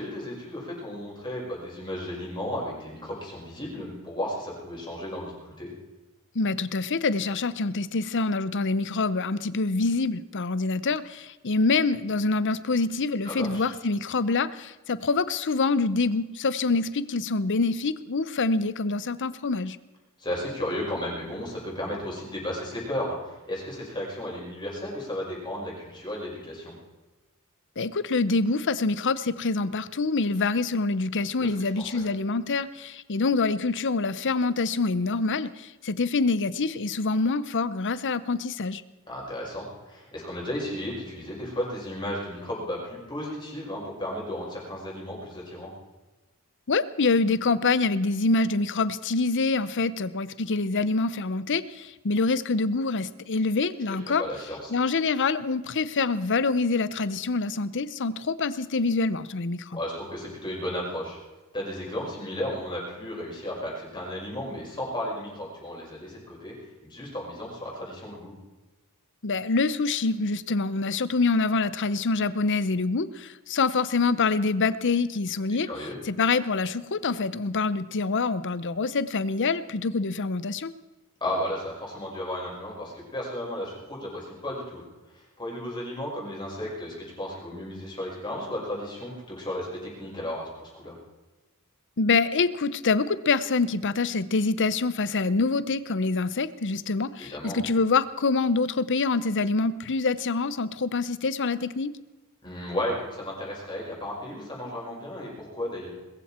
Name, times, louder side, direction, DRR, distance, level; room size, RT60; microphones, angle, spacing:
voice 1, 0.0-5.7 13.2-13.7 20.2-26.7 31.4-31.5 31.8-32.0 39.1-45.7 53.9-54.7 59.7-61.2 61.5-66.5 66.8-68.3 75.7-76.0 81.2-84.8 85.1-90.9 97.2-97.6 102.4-105.9, left 1 dB, 20° left, -3 dB, 5.8 m, -34 dB
voice 2, 6.3-19.8 27.8-38.8 46.7-54.2 54.7-59.8 69.2-75.7 76.1-80.7 92.0-101.9, left 3 dB, 55° left, 16 dB, 0.8 m, -26 dB
21.0 x 15.0 x 4.4 m, 1.2 s
head